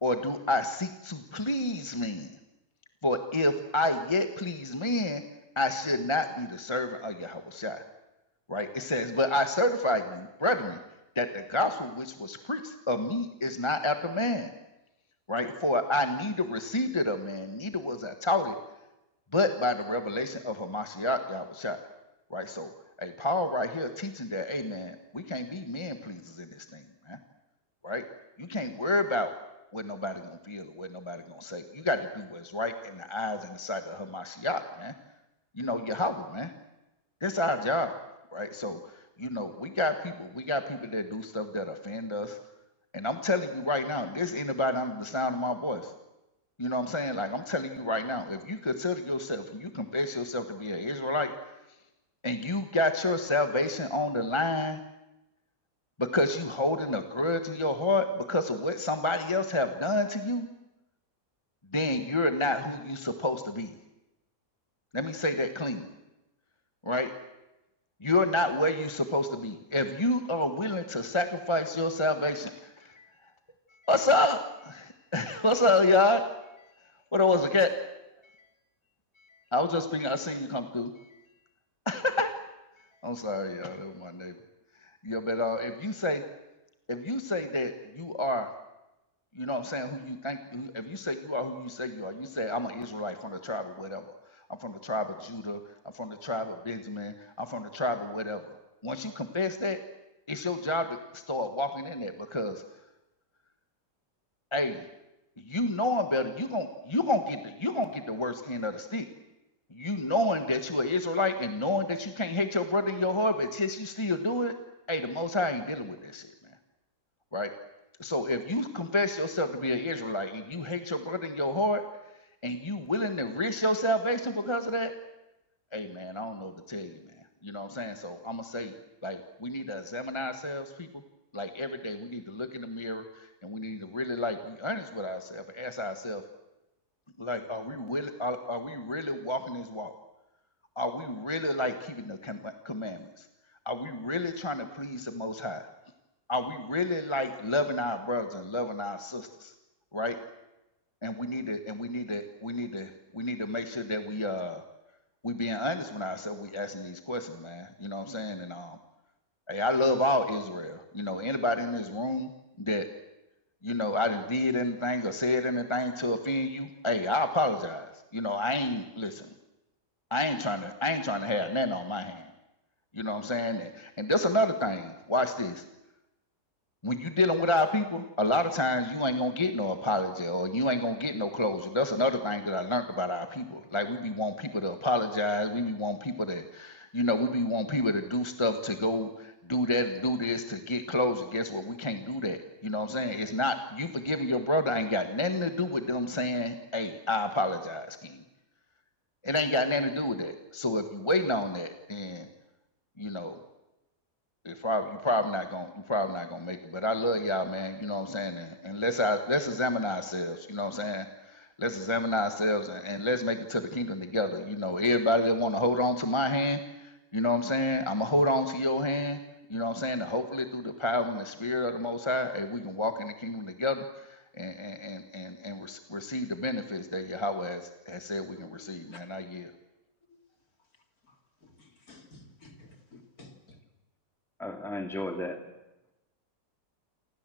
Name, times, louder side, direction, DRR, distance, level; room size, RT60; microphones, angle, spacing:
voice 1, 0.0-2.3 3.0-5.2 5.6-7.8 8.5-10.8 11.1-14.5 15.3-18.6 19.3-21.8 22.3-22.7 23.0-27.2 27.8-28.0 28.4-29.3 29.7-34.9 35.5-36.5 37.2-37.9 38.3-42.4 42.9-45.9 46.6-51.3 52.2-54.8 56.0-60.5 61.7-63.8 64.9-65.9 66.8-67.1 68.0-73.1 73.8-76.2 76.6-76.7 77.1-77.7 78.2-78.3 79.2-81.1 81.8-82.3 83.0-84.4 84.8-86.2 86.9-88.5 89.3-94.0 94.5-95.6 95.9-98.5 98.8-99.8 100.3-102.6 104.5-104.8 105.4-109.1 109.7-114.5 114.9-116.2 117.3-117.5 118.0-121.8 122.4-124.9 125.7-127.0 127.4-128.7 129.0-130.9 131.3-136.2 137.2-139.9 140.8-143.3 143.7-145.6 146.3-149.5 149.9-150.2 151.0-154.6 155.2-158.8 159.5-162.3 162.6-162.9 163.6-169.3 170.1-172.3 172.9-175.6 176.8-198.2 199.2-202.3 203.0-203.4 204.4-219.2 219.5-229.5, left 1 dB, 20° left, 8 dB, 1.3 m, -29 dB
voice 2, 228.3-229.0 230.1-230.2 231.0-233.6, left 3 dB, 55° left, 5 dB, 3.7 m, -53 dB
voice 3, 234.4-235.4, left 1 dB, ahead, 5 dB, 2.5 m, -34 dB
29.5 x 24.5 x 7.8 m, 0.96 s
omnidirectional pair, 1.8 m